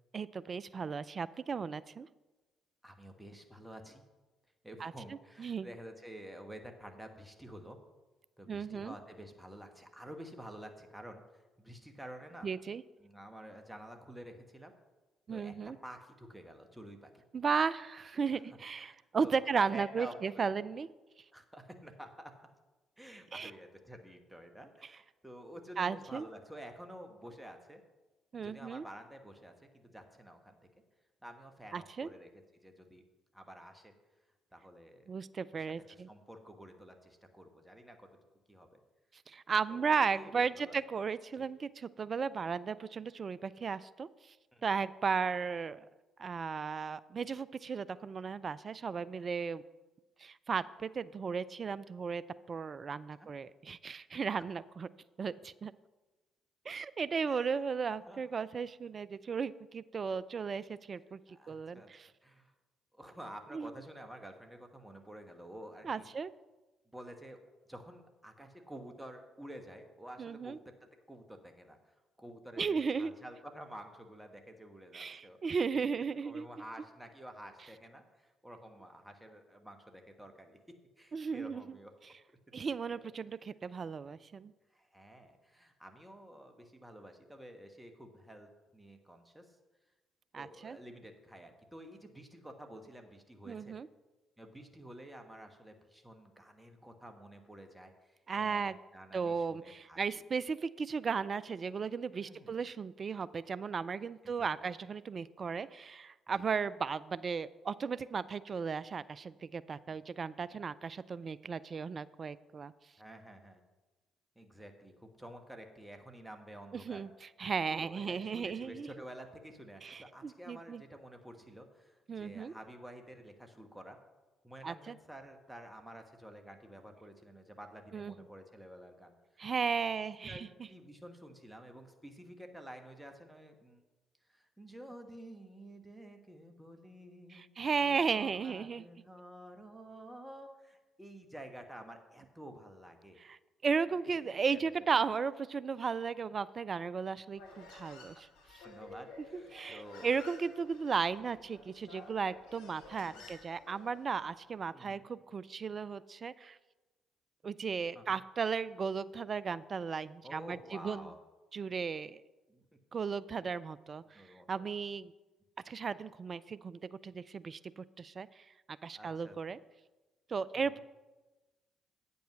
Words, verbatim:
এই তো বেশ ভালো আছি। আপনি কেমন আছেন? আমিও বেশ ভালো আছি এবং আচ্ছা। দেখা যাচ্ছে ওয়েদার ঠান্ডা বৃষ্টি হলো। তো হুম, বৃষ্টি হুম। হওয়াতে বেশ ভালো লাগছে। আরো বেশি ভালো লাগছে কারণ বৃষ্টির কারণে না জি, জি। উম আমার জানালা খুলে রেখেছিলাম। তো হুম, একটা হুম। পাখি ঢুকে গেল, চড়ুই পাখি। বাহ! তো ওটাকে এটা রান্না একটা করে খেয়ে ফেলেননি? না আসলে এতটা নির্দয় না। তো ওর জন্য বেশ আচ্ছা। ভালো লাগছে। ও এখনো বসে আছে। হুম, যদিও হুম। আমার বারান্দায় বসে আছে কিন্তু যাচ্ছে না ওখান থেকে। তো আমিও ফ্যান অফ আচ্ছা। করে রেখেছি যে যদি আবার আসে তাহলে বুঝতে ওর সাথে একটা পেরেছি। সম্পর্ক গড়ে তোলার চেষ্টা করব। জানি না কতটুকু কি হবে। তো আমরা ওই নিয়ে একবার বেশ ভালো যেটা লাগছে। জি। করেছিলাম কি ছোটবেলায় বারান্দায় প্রচন্ড চড়ুই পাখি আসতো। তো হুম, হুম। একবার আ মেজো ফুপি ছিল তখন মনে হয় বাসায়। সবাই মিলে ফাঁদ পেতে ধরেছিলাম। ধরে তারপর রান্না আচ্ছা। করে রান্না করে ফেলেছিলাম। এটাই মনে হলো আপনার কথা শুনে যে চড়ুই পাখি তো চলে এসেছে এরপর কি করলেন? আচ্ছা, আচ্ছা। ও আপনার কথা শুনে আমার গার্লফ্রেন্ড এর কথা মনে পড়ে গেল। ও আরকি আচ্ছা। বলে যে যখন আকাশে কবুতর উড়ে যায়, ও হুম, আসলে হুম। কবুতরটাতে কবুতর দেখে না। কবুতরের যে ঝাল, ঝাল করা মাংসগুলা দেখে যে উড়ে যাচ্ছে ও। এরকম এবং হাঁস নাকি ও হাঁস দেখে না। ওরকম হাঁসের মাংস দেখে তরকারি। এরকমই ও এই মনে হয় প্রচন্ড খেতে ভালোবাসেন। হ্যাঁ, আমিও বেশি ভালোবাসি। তবে সে খুব হেলথ নিয়ে কনসিয়াস। তো আচ্ছা। লিমিটেড খাই আরকি। তো এই যে বৃষ্টির কথা বলছিলাম, বৃষ্টি হুম, হয়েছে। হুম। আ বৃষ্টি হলেই আমার আসলে ভীষণ গানের কথা মনে পড়ে যায়। এমন গান আমি একদম। শুনে আর থাকি। স্পেসিফিক কিছু গান আছে যেগুলো কিন্তু হুম, বৃষ্টি হুম, পড়লে হুম। শুনতেই হবে। যেমন আমার কিন্তু এক্সাক্টলি। আকাশ যখন একটু মেঘ করে, জি। আমার বা মানে অটোমেটিক মাথায় চলে আসে আকাশের দিকে তাকাই। ওই যে গানটা আছে না? "আকাশ এত মেঘলা যেও না কো একলা।" হ্যাঁ, হ্যাঁ, হ্যাঁ। এক্সাক্টলি। খুব চমৎকার একটি এখনই নামবে অন্ধকার। হুম, তো হ্যাঁ। হ্যাঁ, শুনেছি বেশ ছোটবেলা থেকেই শুনে আসছি। তো আজকে জি, আমার জি। যেটা মনে পড়ছিল হুম, যে হুম। হাবিব ওয়াহিদের লেখা সুর করা। হুমায়ূন আচ্ছা। আহমেদ স্যার তার 'আমার আছে জলে' গানটি ব্যবহার করেছিলেন ওই যে 'বাদলা দিনে হুম। মনে পড়ে ছেলেবেলার গান।' তো হ্যাঁ। এই গানটি ভীষণ শুনছিলাম এবং স্পেসিফিক একটা লাইন ওই যে আছে না ওই উম যদি ডেকে বলি সোহাগ হ্যাঁ। ধরো এই জায়গাটা আমার এত ভাল লাগে। এরকম কি এই কেন জায়গাটা জানি। আমারও প্রচন্ড ভালো লাগে এবং আপনার গানের গলা আসলেই খুব ভালো। ধন্যবাদ। তো এরকম কিন্তু, কিন্তু লাইন আছে কিছু যেগুলো একদম মাথায় আটকে যায়। আমার না আজকে হুম, মাথায় হুম। খুব ঘুরছিল হচ্ছে ওই যে হা, হা। কাকতালের গোলক ধাঁধার গানটার লাইন যে, ওহ আমার জীবন ওয়াও! জুড়ে গোলক ধাঁধার মতো। ওর মতো। আমি আজকে সারাদিন ঘুমাইছি। ঘুম থেকে উঠে দেখছি বৃষ্টি পড়তেছে, আকাশ কালো আচ্ছা, করে। আচ্ছা। তো হুম, এর হুম।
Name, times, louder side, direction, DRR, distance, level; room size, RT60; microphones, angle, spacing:
voice 1, 0.1-2.1 4.8-4.9 5.4-5.7 8.5-8.9 12.4-12.8 15.3-15.8 17.3-20.9 23.3-23.5 25.8-26.2 28.3-28.8 31.7-32.1 35.1-36.1 39.3-44.1 44.6-45.9 46.2-49.6 50.2-52.2 52.5-54.9 55.2-55.7 56.7-61.2 61.5-62.1 63.5-63.7 65.8-66.3 70.2-70.6 72.6-73.1 74.9-76.5 81.1-81.8 82.5-84.5 90.3-90.8 93.5-93.9 98.3-98.7 99.1-112.7 116.7-117.1 117.4-118.9 119.8-120.8 122.1-122.5 124.6-125.0 127.9-128.1 129.4-130.5 137.3-138.8 143.2-148.3 149.5-156.6 157.4-161.1 161.5-162.2 162.9-164.2 164.5-165.1 165.7-168.4 168.8-169.6 170.3-170.8, right 5 dB, 40° right, 17 dB, 0.3 m, -35 dB
voice 2, 2.8-4.0 4.6-7.8 8.4-12.5 13.0-14.7 15.3-17.2 18.1-18.4 18.7-20.5 21.3-22.3 23.0-27.8 28.4-30.6 31.2-33.0 33.3-33.9 34.5-35.1 35.5-38.1 38.5-38.8 39.7-40.8 41.4-41.5 44.5-44.6 53.2-53.3 54.4-54.5 57.3-57.6 58.0-58.2 61.3-61.9 62.2-62.5 62.9-66.1 66.9-67.4 67.7-75.6 76.2-80.6 81.0-82.4 82.6-83.1 84.7-89.6 90.4-93.7 94.4-100.0 102.2-102.6 104.2-104.5 106.3-106.4 113.0-113.6 114.3-117.0 117.8-124.0 124.4-129.5 130.0-133.8 134.3-137.5 137.8-143.2 143.9-144.6 148.6-150.1 153.0-153.2 154.7-155.0 157.9-158.2 160.2-161.2 161.7-161.8 162.5-162.6 164.1-164.6 168.9-169.4 170.5-170.8, right 1 dB, 10° right, 5 dB, 1.4 m, -51 dB
Human voice, 147.3-154.4, left 3 dB, 75° left, 0.9 m, -53 dB
8.8 x 5.4 x 6.3 m, 1.2 s
figure-of-eight pair, 45°, 0 cm